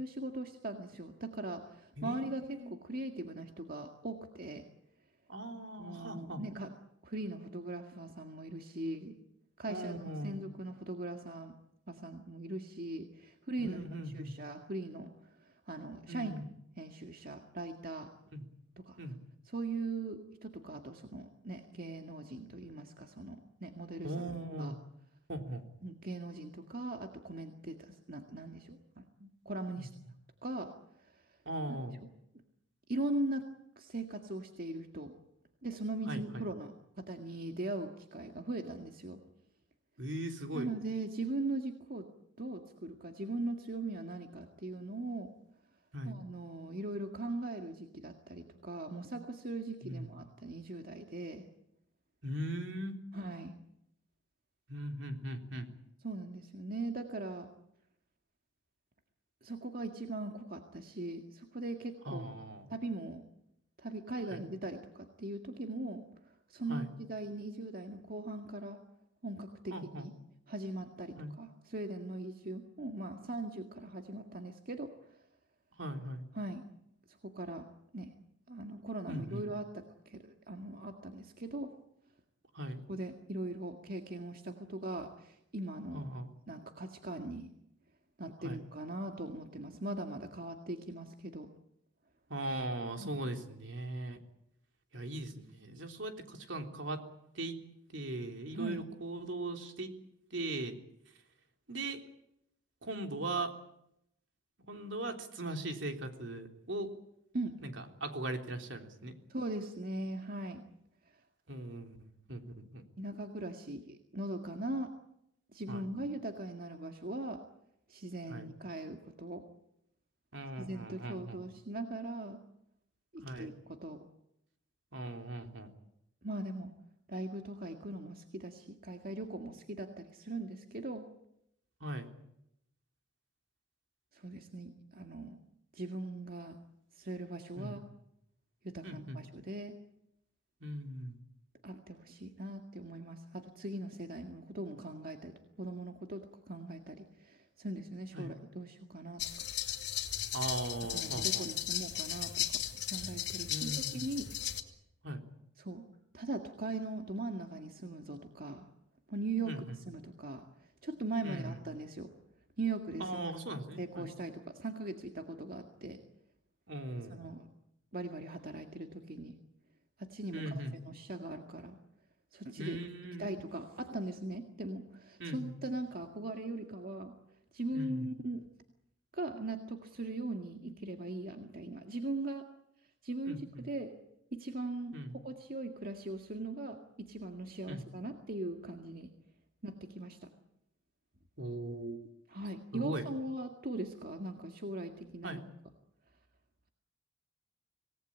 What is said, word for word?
いう仕事をしてたんですよ。だからえ周りが結構クリエイティブな人が多くて、ああ、はあ、もうね、か、はあ。フリーのフォトグラファーさんもいるし、会社うん、の専うん、属のフォトグラファーさんもいるし、フリーうん、うの編集ん、者、フリーの、あのうん、う社員のん、編集者、ライターうん、とか、うん、そういう人とか、あとそのね、芸能人といいますか、そのね、モデルおさんとか、ー、ほんほん、芸能人とか、あとコメンテーター、な、なんでしょう、あのコラムニストさんとか、ああ、なんでしょう、いろんな生活をしている人で、その道はい、はい。のプロの方に出会う機会が増えたんですよ。ええ、すごい。なので、自分の軸をどう作るか、自分の強みは何かっていうのを、はい。あの、いろいろ考える時期だったりとか、模索する時期でうん、もあったにじゅう代で、うーん、はい、うん、うん、うん、うん。そうなんですよね。だから、そこが一番濃かったし、そこで結は構旅も、旅、海あ、はい、外に出たりとかっていう時も、そのはい。時代、にじゅう代の後半から本格は的にあ、始まったりはあ、はい、とか、スウェーデンの移住も、まあさんじゅうから始まったんですけど、はい、はい。はい、そこからね、あのコロナうん、うもいろいろあん、ったけど、あの、あったんですけど、はい。そこでいろいろ経験をしたことが、今のはなんか価値観になってあ、はい。るのかなと思ってます。まだまだ変わっていきますけど。ああ、そうですね。いや、いいですね。じゃあ、そうやって価値観変わっていって、いろいろはい。行動していって、で、今度は、今度はつつましい生活を、うん。なんか憧れてらっしゃるんですね。そうですね。はい。うん、うん、うん、田舎暮らし、のどかな自うん。はい。分が豊かになる場所は自はい。然に帰ること、うん、うん、うん、自然と共同しながら生きていうん。はい。くこと。うん、うん、うん。まあでも、ライブとか行くのも好きだし、海外旅行も好きだったりするんですけど、はい。そうですね。あの、自分が据える場所うん、は豊うん、かな場うん。所でうん、あってほしいなって思います。あと次の世代のことも考えたりとか、子供のこととか考えたりするんですよね。はい。将来どうしようかなとか、ああ、はあ、はどこに住もうかなとか考えてる、うその時ん。に、はい。そう、ただ都会のど真ん中に住むぞとか、もうニューヨうん、うん。ークに住むとか、ちょっと前まであったうん。んですよ。ニューヨークで生ああ、そうなんですね。成はい。功したいとか、さんかげついたことがあって、おー。そのバリバリ働いてる時に、あっちにうん、も感染の死者があるから、そっちうん。うで行きたいとーん。かあったんですね。でも、うん。そういったなんか憧れよりかは、自うん。分が納得するように生きればいいやみたいな、自分が自分うん。軸で一番うん。心地よい暮らしをするのが一番の幸うん。せだなっていう感じになってきました。おー。はい。岩尾すごい。さんはどうですか？なんか将来的なはい。なんか。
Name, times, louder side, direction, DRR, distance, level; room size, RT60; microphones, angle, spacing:
voice 1, 0.0-4.7 5.8-6.7 7.0-9.2 9.6-9.9 10.2-11.6 11.9-16.4 16.8-18.1 18.8-19.0 19.5-24.1 24.6-24.8 25.8-29.9 30.4-30.7 31.0-31.2 32.9-33.4 33.8-35.2 35.6-39.2 40.5-42.1 42.4-45.3 46.1-51.5 53.1-53.5 56.0-57.5 59.4-62.3 62.7-63.2 63.8-68.8 69.2-70.1 70.5-75.2 76.3-76.6 77.1-77.7 77.9-78.1 78.5-81.7 82.9-86.1 86.5-87.5 88.2-91.5 93.0-93.1 98.5-98.8 107.3-107.5 109.3-110.6 113.0-114.9 115.5-117.4 117.9-119.4 120.6-122.4 123.1-124.0 126.2-126.7 127.1-131.1 134.1-135.4 135.7-136.6 136.9-137.8 138.6-139.8 141.6-149.5 150.9-152.6 152.9-154.3 155.6-155.9 156.1-158.7 159.1-162.1 162.6-163.1 163.8-166.0 167.2-167.5 167.9-169.4 170.0-171.8 172.3-172.8 173.2-177.1 177.5-178.4 179.1-182.4 183.0-183.9 184.3-185.0 185.2-189.1 189.6-190.3 192.3-195.4, right 2 dB, 50° right, 4 dB, 1.9 m, -40 dB
voice 2, 2.0-2.7 5.3-6.4 9.7-10.4 13.6-14.3 16.1-16.4 18.3-18.5 19.0-19.2 24.0-24.8 25.3-25.6 29.8-29.9 31.5-32.0 36.1-36.4 40.0-40.7 45.9-46.2 49.8-50.1 52.2-53.0 54.7-55.7 62.1-62.7 64.3-64.5 66.7-66.9 69.7-70.1 71.1-71.3 75.8-76.2 79.1-79.4 82.5-82.8 85.9-86.3 88.4-88.6 92.3-94.2 94.9-97.0 97.3-97.6 97.9-99.9 100.3-100.8 101.7-102.0 102.8-103.5 104.7-106.9 107.6-109.2 111.5-112.8 115.7-115.8 118.3-118.5 120.3-121.4 123.2-123.5 124.9-125.7 131.8-132.1 137.6-137.8 138.8-139.2 140.6-141.2 148.1-148.3 150.3-151.5 153.5-154.1 155.0-155.2 159.4-159.8 161.2-161.6 163.0-164.1 166.7-167.2 170.3-170.7 172.6-173.3 175.2-175.5 177.7-178.2 183.3-183.7 184.9-185.2 187.7-187.8 191.4-192.0 192.7-193.0 195.2-195.4, right 1 dB, 75° right, 4 dB, 3.6 m, -39 dB
sound 1, 149.2-154.6, left 11 dB, 65° left, 2.9 m, -36 dB
26.5 x 19.0 x 8.7 m, 0.78 s
head